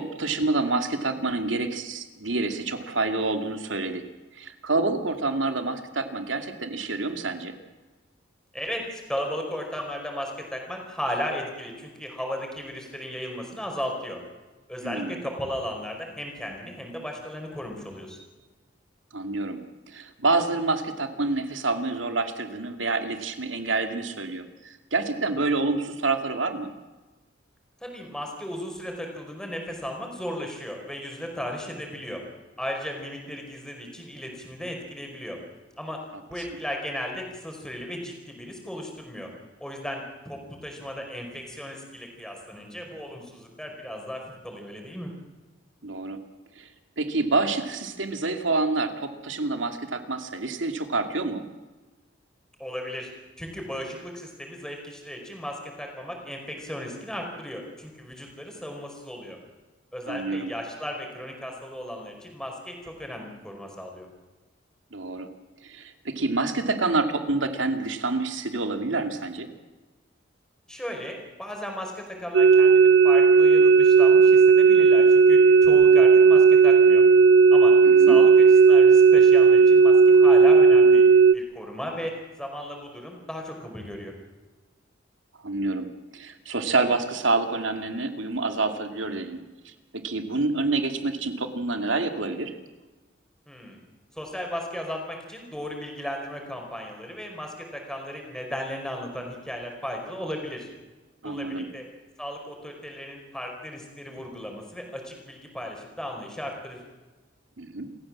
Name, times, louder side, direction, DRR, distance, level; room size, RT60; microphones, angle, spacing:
voice 1, 0.0-4.0 4.3-7.5 14.8-15.2 19.1-19.6 19.9-26.7 45.8-46.2 46.6-46.7 47.0-51.5 60.1-60.5 64.9-65.3 65.6-69.5 77.8-78.2 85.4-89.7 90.0-92.6 101.2-101.6 107.6-107.9, right 3 dB, 85° right, 6 dB, 2.4 m, -27 dB
voice 2, 8.5-14.2 14.7-18.2 27.8-32.2 32.6-35.4 35.8-36.0 36.3-39.3 39.6-45.1 52.6-53.1 53.4-59.4 59.9-64.1 70.7-77.0 77.5-77.7 78.1-81.0 81.3-84.1 93.5-93.8 94.1-100.7 101.2-101.8 102.2-106.8, equal, 5° left, 1 dB, 4.9 m, -35 dB
sound 1, 72.3-81.3, right 5 dB, 60° right, 0.6 m, -15 dB
28.0 x 15.5 x 7.5 m, 1.2 s
head